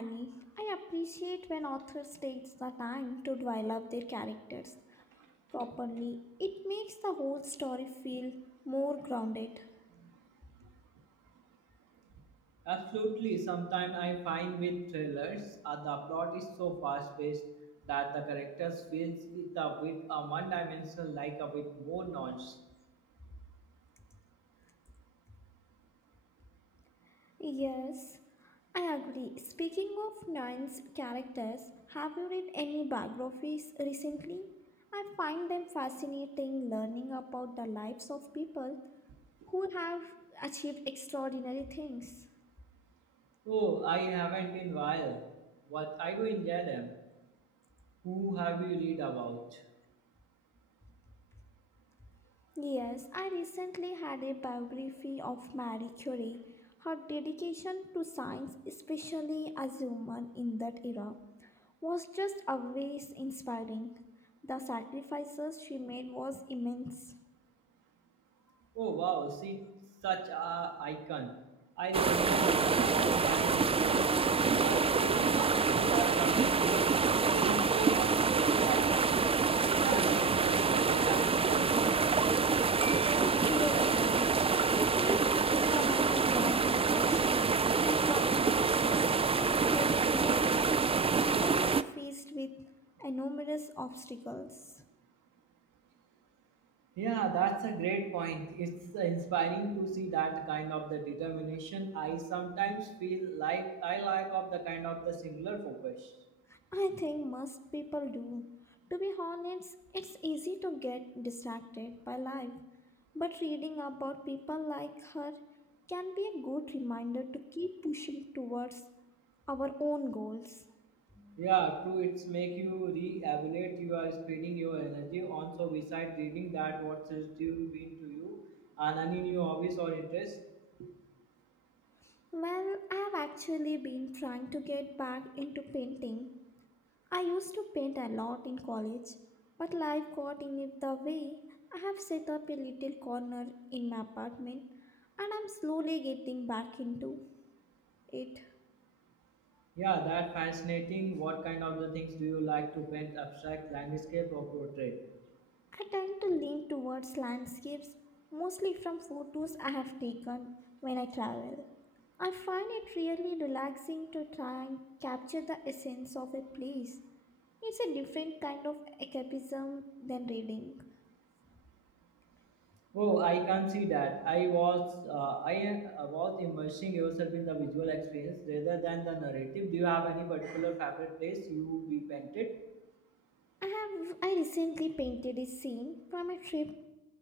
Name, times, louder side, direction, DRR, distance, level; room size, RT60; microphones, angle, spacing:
voice 1, 0.0-4.7 5.5-9.7 27.4-28.2 28.4-34.5 34.9-38.8 39.5-42.2 52.6-56.4 56.8-61.5 61.8-63.9 64.4-67.0 82.8-84.4 84.7-87.5 87.8-90.7 91.2-92.6 93.0-94.6 106.5-108.4 108.9-112.6 113.1-115.4 115.9-118.8 119.5-120.6 121.2-121.4 132.0-136.3 137.1-139.2 139.6-141.4 141.7-144.7 145.2-147.2 148.1-148.5 155.7-157.9 158.3-160.5 160.8-161.6 162.2-166.9 167.6-170.7 183.6-186.9, left 1 dB, 10° left, 8 dB, 1.0 m, -38 dB
voice 2, 12.7-17.4 17.8-22.6 43.5-45.3 45.7-46.9 48.0-49.6 68.8-69.6 70.0-71.4 71.8-74.1 74.5-79.2 79.8-82.0 97.0-106.1 121.4-128.3 128.8-130.4 130.8-130.9 149.8-154.9 172.9-182.5, right 6 dB, 75° right, 5 dB, 1.9 m, -35 dB
sound 1, 71.9-91.8, right 5 dB, 20° right, 0.5 m, -27 dB
20.5 x 8.0 x 5.0 m, 1.0 s
supercardioid pair, 80°, 32 cm